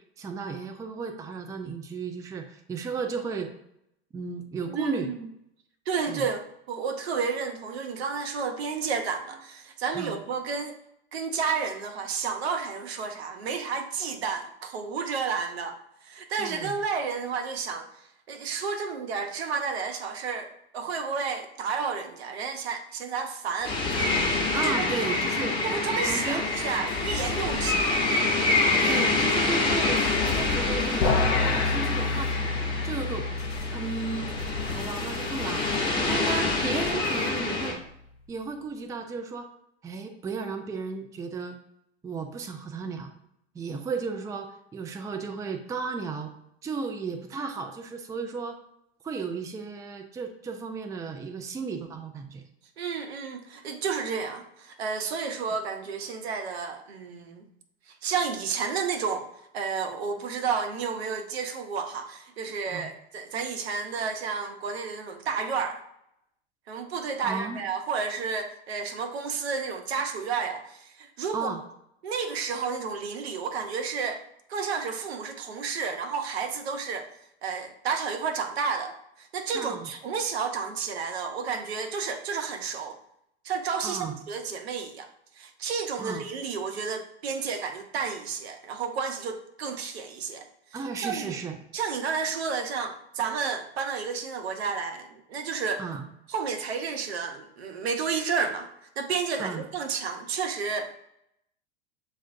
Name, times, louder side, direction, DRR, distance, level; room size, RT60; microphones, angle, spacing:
voice 1, 0.2-3.5 4.1-5.1 6.1-6.3 9.9-10.2 16.4-16.8 24.5-25.6 26.0-26.4 27.5-27.8 28.8-33.3 33.7-34.3 34.7-35.6 36.0-37.8 38.3-39.5 39.8-41.6 42.0-43.1 43.5-46.3 46.6-48.6 49.0-52.4 62.7-62.9 67.2-67.7 71.3-71.6 79.5-79.9 83.8-84.2 86.0-86.2 90.7-91.6 95.8-96.1 99.4-99.6, right 4 dB, 10° right, 6 dB, 0.4 m, -34 dB
voice 2, 4.7-5.2 5.9-10.8 11.1-17.9 18.3-23.8 24.6-25.1 25.6-28.1 52.8-57.4 57.9-59.3 59.5-65.8 66.7-71.5 72.0-74.2 74.5-77.1 77.4-83.0 83.4-85.1 85.4-90.5 91.0-91.3 91.7-95.8 96.3-98.7 99.0-100.9, right 5 dB, 75° right, 6 dB, 0.8 m, -31 dB
sound 1, 23.6-25.2 25.9-31.4 31.9-32.3 33.4-37.4, left 5 dB, 45° left, 1.0 m, -39 dB
sound 2, 23.6-37.7, left 3 dB, 15° left, 1.2 m, -27 dB
sound 3, 31.0-37.4, left 4 dB, 75° left, 0.7 m, -30 dB
7.2 x 2.5 x 2.6 m, 0.77 s
hypercardioid pair, 95°, 32 cm